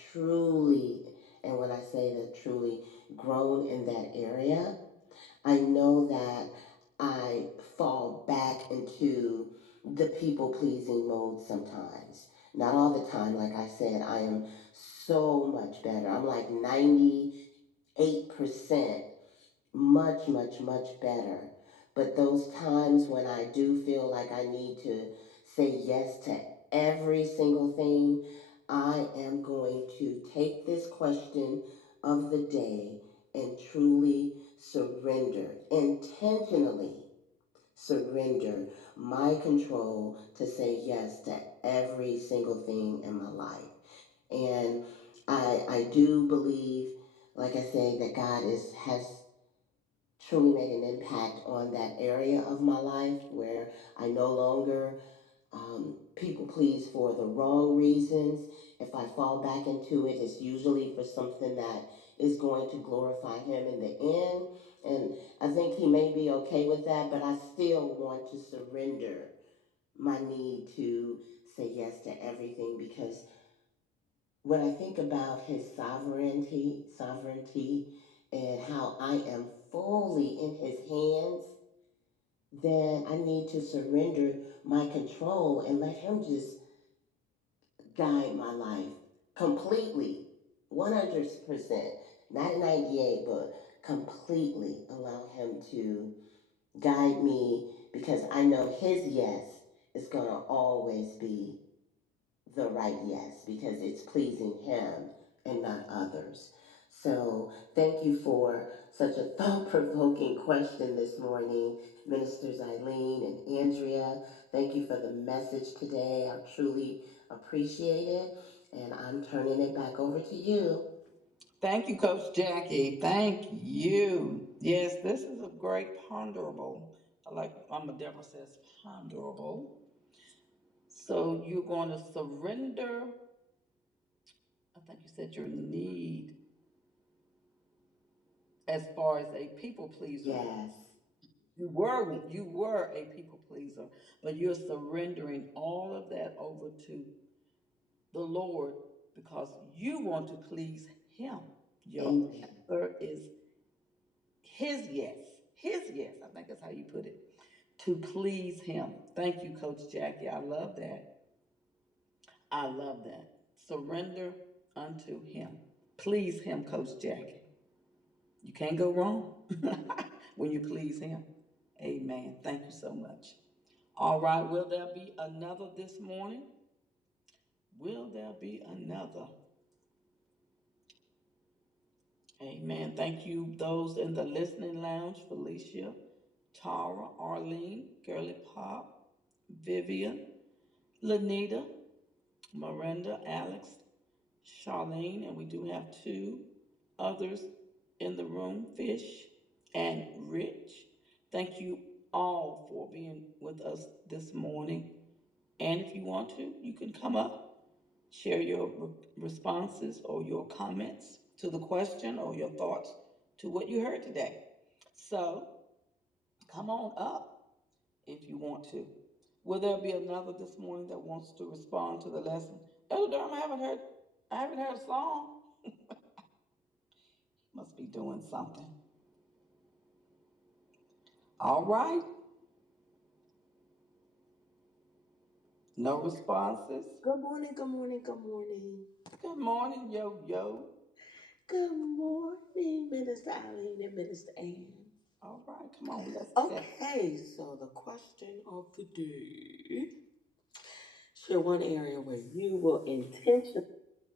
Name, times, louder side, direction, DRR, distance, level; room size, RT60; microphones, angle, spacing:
voice 1, 0.0-4.7 5.1-6.7 7.0-17.4 18.0-19.0 19.7-26.4 26.7-31.8 32.0-33.0 33.3-34.3 34.6-37.0 37.8-44.0 44.3-46.9 47.3-49.2 50.2-55.1 55.5-69.3 70.0-71.2 71.5-73.2 74.4-78.1 78.3-81.4 82.5-84.4 84.6-86.5 88.0-88.9 89.4-90.2 90.7-96.1 96.7-99.6 99.9-101.5 102.5-105.1 105.4-120.8 140.2-140.7 152.0-152.4, left 7 dB, 85° left, 0 dB, 2.2 m, -31 dB
voice 2, 121.6-126.9 127.3-129.7 130.2-130.3 130.9-133.1 134.9-136.2 138.7-140.4 141.6-147.1 148.1-148.7 149.3-150.9 151.2-151.4 151.9-152.1 152.7-153.2 154.4-155.1 155.6-157.1 157.5-161.0 162.3-163.2 163.7-164.3 164.8-165.6 166.0-167.4 168.4-171.2 171.8-173.3 174.0-176.4 177.7-179.3 182.4-185.9 186.5-188.8 189.5-190.2 191.0-191.7 192.5-193.7 194.5-196.4 197.0-197.4 198.0-199.3 199.7-200.8 201.3-201.8 202.1-204.8 205.6-207.3 208.1-208.9 209.2-212.9 213.4-214.3 215.0-215.4 216.5-217.2 218.1-218.9 219.4-222.6 222.9-223.8 224.3-225.3 227.5-228.7 231.4-232.0 235.8-236.8 239.2-240.7 245.2-246.6, equal, ahead, -3 dB, 3.7 m, -36 dB
voice 3, 237.0-238.8 241.0-244.9 246.4-249.4 249.7-249.9 250.6-253.6, left 3 dB, 25° left, 3 dB, 3.0 m, -35 dB
30.0 x 12.0 x 3.3 m, 0.83 s
cardioid pair, 110°, 17 cm